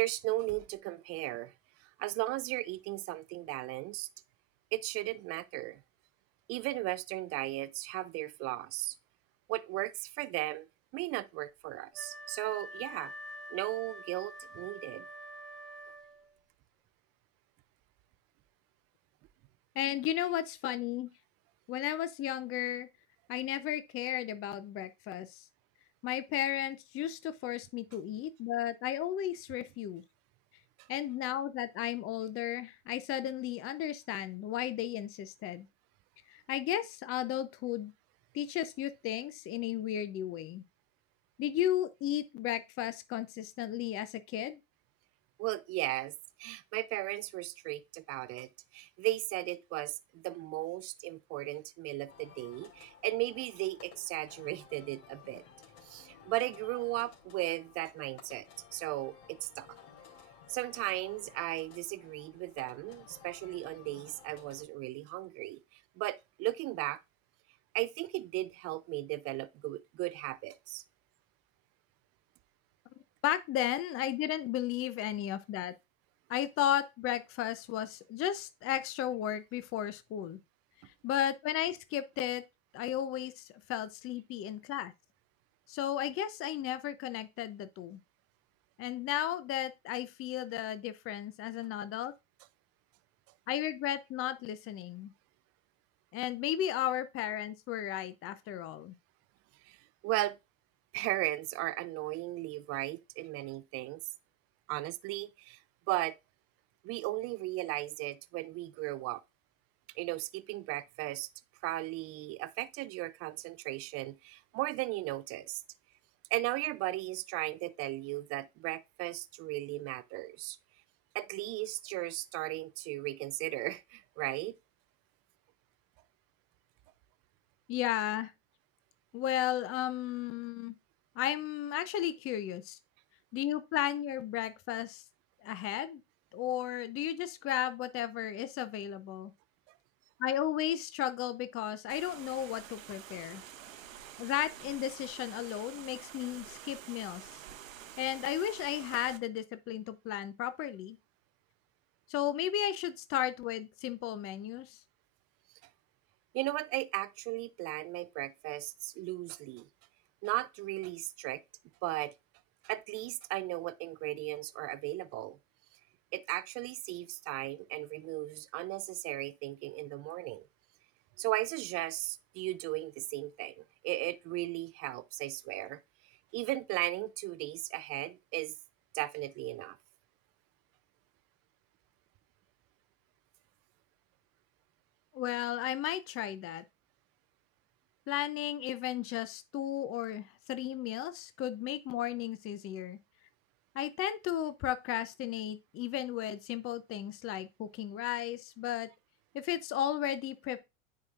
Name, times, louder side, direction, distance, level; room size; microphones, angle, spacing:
voice 1, 0.0-1.5 2.0-4.1 4.7-5.8 6.5-9.0 9.5-10.7 10.9-13.1 13.5-15.0 30.8-30.9 45.4-55.4 55.8-59.7 60.5-65.6 66.0-67.0 67.7-70.8 99.6-99.8 100.0-100.4 100.9-104.0 104.7-105.6 105.9-106.2 106.8-109.2 110.0-111.3 111.6-115.6 116.3-120.6 121.1-124.5 156.3-159.7 160.2-161.4 161.8-162.1 162.6-165.4 166.1-170.4 171.2-175.8 176.3-178.5 178.9-179.8, right 18 dB, 40° right, 0.5 m, -36 dB
Wind instrument woodwind instrument, 11.9-16.4, equal, ahead, 1.1 m, -47 dB
voice 2, 19.8-21.1 21.7-22.9 23.3-25.4 26.0-30.0 30.9-35.7 36.3-37.9 38.3-40.6 41.4-44.6 73.2-75.7 76.3-80.4 81.0-82.4 82.7-84.9 85.7-88.0 88.8-92.1 93.5-95.1 96.1-98.9 127.7-128.3 129.1-130.7 131.2-132.8 133.3-135.0 135.4-136.0 136.3-139.3 140.2-143.4 144.2-147.3 148.0-151.0 152.1-154.8 185.1-186.6 188.1-193.0 193.7-198.9 199.3-200.6, left 12 dB, 35° left, 0.6 m, -34 dB
sound 1, 52.1-64.6, left 7 dB, 60° left, 3.0 m, -56 dB
sound 2, 141.9-149.2, right 10 dB, 85° right, 0.8 m, -49 dB
9.4 x 4.7 x 2.5 m
hypercardioid pair, 100°, 39 cm